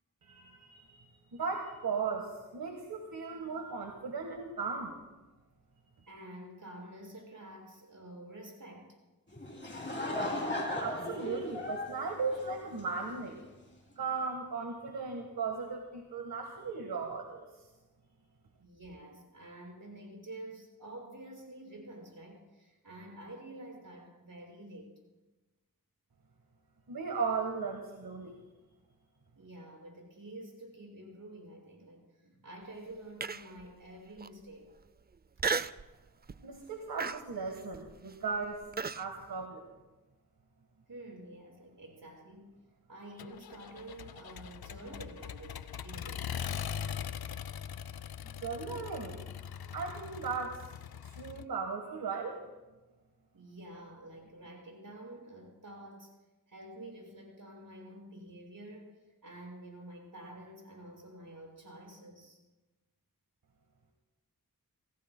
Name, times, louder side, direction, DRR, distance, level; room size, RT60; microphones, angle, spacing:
voice 1, 0.2-1.0 1.3-5.0 6.0-6.1 10.8-13.4 14.0-17.6 26.9-28.4 36.4-38.6 38.9-39.7 48.4-49.2 49.7-50.7 51.0-52.4, right 5 dB, 80° right, 3 dB, 1.5 m, -37 dB
voice 2, 6.1-9.0 18.6-25.0 29.4-34.7 40.9-42.6 42.9-46.5 53.3-56.2 56.5-58.9 59.2-62.4, right 1 dB, 60° right, -1 dB, 6.2 m, -49 dB
Laughter / Crowd, 9.3-13.1, left 1 dB, 30° left, 3.1 m, -36 dB
Human voice, 33.2-33.6 34.2-34.3 35.4-35.9 36.3-36.6 37.0-39.0, right 5 dB, 25° right, 0.4 m, -34 dB
Accelerating revving vroom, 43.2-51.4, left 8 dB, 85° left, 0.5 m, -41 dB
27.0 x 17.0 x 2.2 m, 1.1 s
cardioid pair, 45°, 36 cm